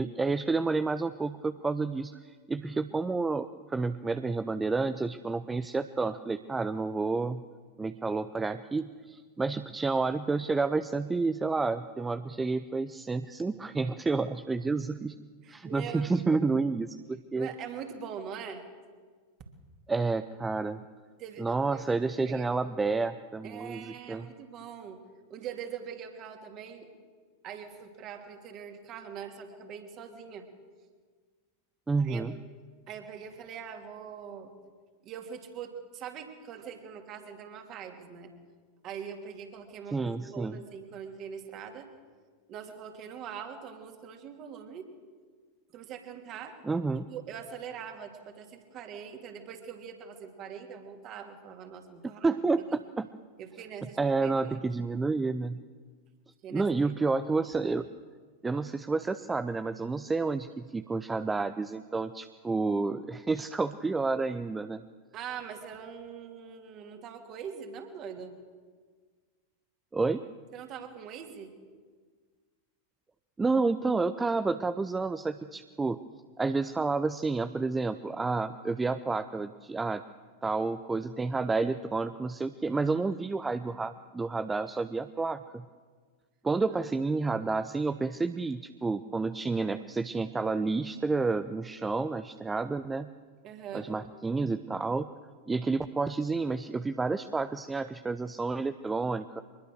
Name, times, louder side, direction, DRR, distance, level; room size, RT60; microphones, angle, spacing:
voice 1, 0.0-7.4 7.8-15.1 15.5-17.5 19.9-20.8 21.4-24.3 31.9-32.4 39.9-40.6 46.6-47.1 52.2-53.1 54.0-55.6 56.5-57.8 58.4-64.8 69.9-70.2 73.4-76.0 76.4-80.0 80.4-85.7 86.4-93.1 93.7-95.1 95.5-99.4, right 3 dB, 10° right, 12 dB, 0.6 m, -30 dB
voice 2, 15.4-16.4 17.3-18.7 21.2-22.5 23.4-25.0 25.3-26.9 27.4-30.5 32.0-32.3 32.9-34.5 35.0-38.3 38.8-41.9 42.5-44.9 45.7-46.6 47.1-52.3 53.4-54.6 56.4-57.0 65.1-68.4 70.5-71.5 93.4-93.9, right 7 dB, 35° right, 5 dB, 3.0 m, -42 dB
24.0 x 21.0 x 6.5 m, 1.6 s
figure-of-eight pair, 90°, 0 cm